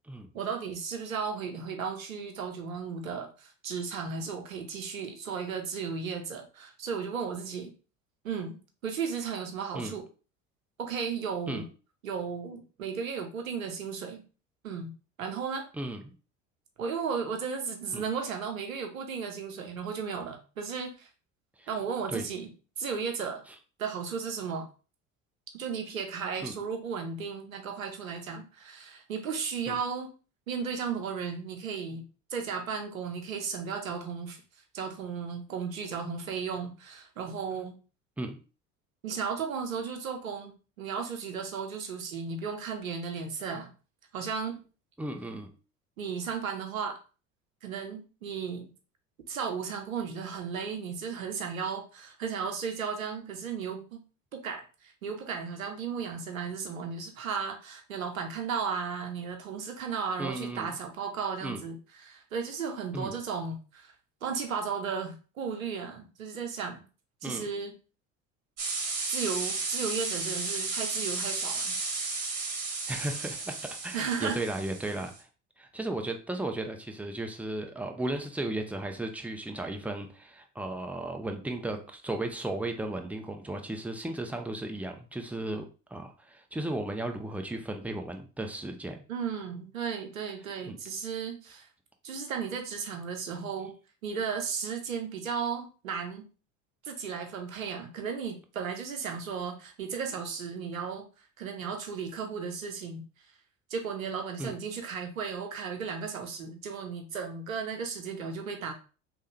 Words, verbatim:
嗯。我到底是不是要回回到去朝九晚五的职场，还是我可以继续做一个自由业者？所以我就问我自己，嗯，回去职场有什么好嗯。处？OK，有嗯。有每个月有固定的薪水，嗯，然后呢？嗯。我因为我我真的只只能嗯。够想到每个月有固定的薪水，然后就没有了。可是当我问我自对。己，自由业者的好处是什么？就你撇开收嗯。入不稳定那个坏处来讲，你不需嗯。要面对这样多人，你可以在家办公，你可以省掉交通交通工具、交通费用，然后嗯。你想要做工的时候就做工，你要休息的时候就休息，你不用看别人的脸色。好像嗯嗯嗯。你上班的话，可能你吃了午餐过后你觉得很累，你是很想要很想要睡觉这样，可是你又不不敢，你又不敢好像闭目养神啊还是什么，你就是怕你的老板看到啊，你的同事看到啊，然后去打小报告这样嗯。子。对，就是有很多这嗯。种乱七八糟的顾虑啊，就是在想，其嗯。实自由自由业者真的是太自由太爽了。也对啦也对啦。其实我觉得但是我觉得其实就是，呃，无论是自由业者还是去寻找一份，呃，稳定的所谓所谓的稳定工作，其实性质上都是一样。就是，呃，就是我们要如何去分配我们的时间。嗯，对对对，嗯。只是就是当你在职场的时候，你的时间比较难自己来分配啊。可能你本来就是想说，你这个小时你要可能你要处理客户的事情，结果你的老板叫你嗯。进去开会，然后开了一个两个小时，结果你整个那个时间表就被打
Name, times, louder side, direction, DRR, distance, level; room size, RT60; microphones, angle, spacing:
voice 1, 0.3-7.7 8.2-10.0 10.8-11.7 12.0-14.2 14.6-14.9 15.2-15.7 16.8-21.1 21.7-22.5 22.8-23.4 23.8-24.7 25.5-30.1 30.5-32.0 32.3-34.4 34.7-37.7 39.0-43.7 44.1-44.6 46.0-47.0 47.6-48.7 49.3-54.0 54.3-63.9 64.2-66.8 67.2-67.7 69.1-71.7 73.9-74.4 89.1-91.7 92.0-93.7 94.0-96.2 96.8-101.1 101.4-103.0 103.7-108.7, right 6 dB, 85° right, 4 dB, 0.7 m, -35 dB
voice 2, 15.7-16.1 17.9-18.0 21.6-21.7 22.1-22.3 26.4-26.6 29.7-29.8 38.2-38.4 45.0-45.5 60.2-60.8 61.4-61.6 62.9-63.1 67.2-67.4 72.9-75.1 75.6-89.0 90.6-90.8 104.4-104.5, right 1 dB, 5° right, 4 dB, 0.4 m, -35 dB
sound 1, 68.6-75.2, right 3 dB, 40° right, 1.0 m, -34 dB
3.2 x 2.2 x 3.1 m, 0.35 s
hypercardioid pair, 65°, 40 cm